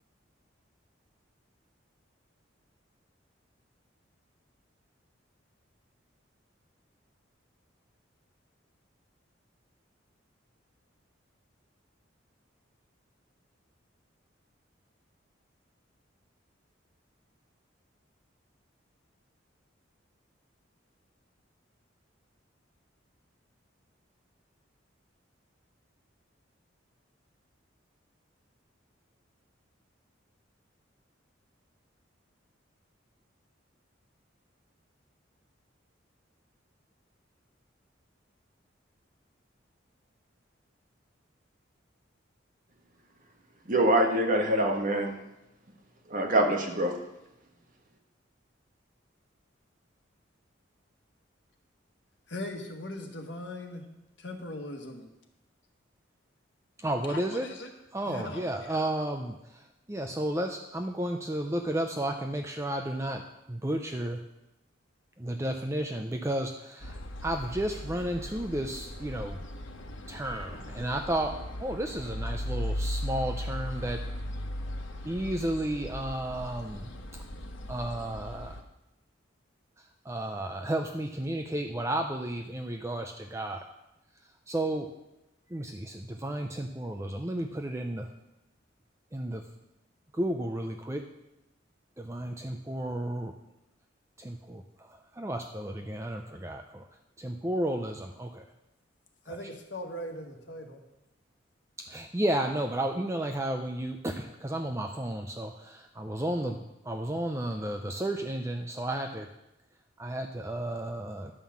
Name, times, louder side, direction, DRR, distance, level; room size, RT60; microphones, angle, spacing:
voice 1, 43.7-45.1 46.1-47.0, right 1 dB, 45° right, 2 dB, 1.4 m, -24 dB
voice 2, 52.3-53.8 54.2-55.1 57.1-57.7 58.0-58.9 99.3-100.8, left 1 dB, 65° left, 3 dB, 1.5 m, -39 dB
voice 3, 56.8-57.5 57.9-64.2 65.2-69.4 70.1-74.0 75.0-76.9 77.7-78.6 79.8-83.6 84.5-84.9 85.5-88.1 89.1-89.4 90.1-91.0 92.0-93.3 94.2-96.9 97.2-98.4 99.3-99.4 101.8-109.3 110.0-111.3, right 1 dB, 15° right, 4 dB, 0.5 m, -33 dB
sound 1, 66.8-78.6, equal, 90° left, 1.2 m, -38 dB
11.0 x 5.6 x 7.2 m, 0.90 s
head